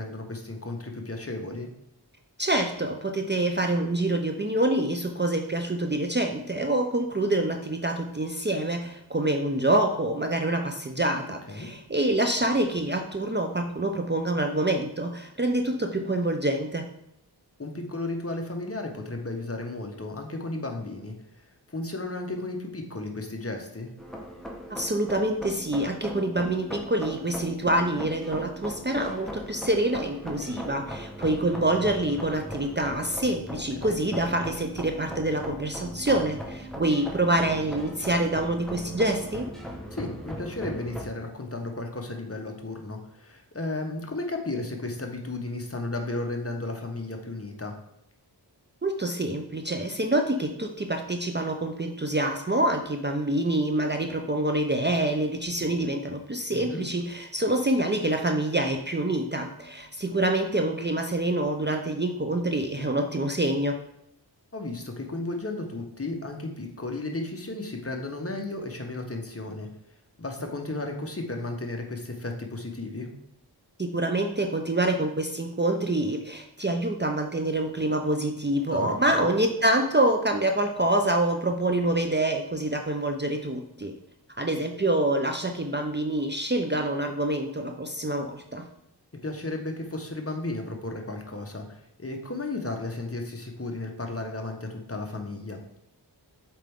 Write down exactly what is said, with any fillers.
rendono questi incontri più piacevoli? Certo, potete fare un giro di opinioni su cosa è piaciuto di recente o concludere un'attività tutti insieme, come un gioco o magari una passeggiata, Ok. e lasciare che a turno qualcuno proponga un argomento, rende tutto più coinvolgente. Un piccolo rituale familiare potrebbe aiutare molto, anche con i bambini. Funzionano anche con i più piccoli questi gesti? Assolutamente sì, anche con i bambini piccoli questi rituali rendono l'atmosfera molto più serena e inclusiva. Puoi coinvolgerli con attività semplici, così da farli sentire parte della conversazione. Vuoi provare a iniziare da uno di questi gesti? Sì, mi piacerebbe iniziare raccontando qualcosa di bello a turno. Ehm, come capire se queste abitudini stanno davvero rendendo la famiglia più unita? Molto semplice, se noti che tutti partecipano con più entusiasmo, anche i bambini magari propongono idee, le decisioni diventano più Mhm. semplici, sono segnali che la famiglia è più unita. Sicuramente un clima sereno durante gli incontri è un ottimo segno. Ho visto che coinvolgendo tutti, anche i piccoli, le decisioni si prendono meglio e c'è meno tensione. Basta continuare così per mantenere questi effetti positivi? Sicuramente continuare con questi incontri ti aiuta a mantenere un clima positivo, Ah, ma ogni tanto cambia qualcosa o proponi nuove idee così da coinvolgere tutti. Ad esempio, lascia che i bambini scelgano un argomento la prossima volta. mi piacerebbe che fossero i bambini a proporre qualcosa. E come aiutarli a sentirsi sicuri nel parlare davanti a tutta la famiglia?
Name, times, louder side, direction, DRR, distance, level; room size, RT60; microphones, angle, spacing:
voice 1, 0.0-1.7 11.5-11.7 17.6-23.9 33.5-34.0 39.9-47.7 56.5-56.8 64.5-69.7 70.2-73.1 78.7-79.0 89.2-95.6, left 2 dB, 35° left, 3 dB, 1.1 m, -34 dB
voice 2, 2.4-16.9 24.7-39.5 48.8-63.8 73.8-83.9 84.4-88.7, right 1 dB, 25° right, 4 dB, 0.6 m, -26 dB
sound 1, 24.0-41.0, equal, ahead, 1.2 m, -38 dB
7.5 x 4.4 x 3.6 m, 0.78 s
wide cardioid pair, 60°, 42 cm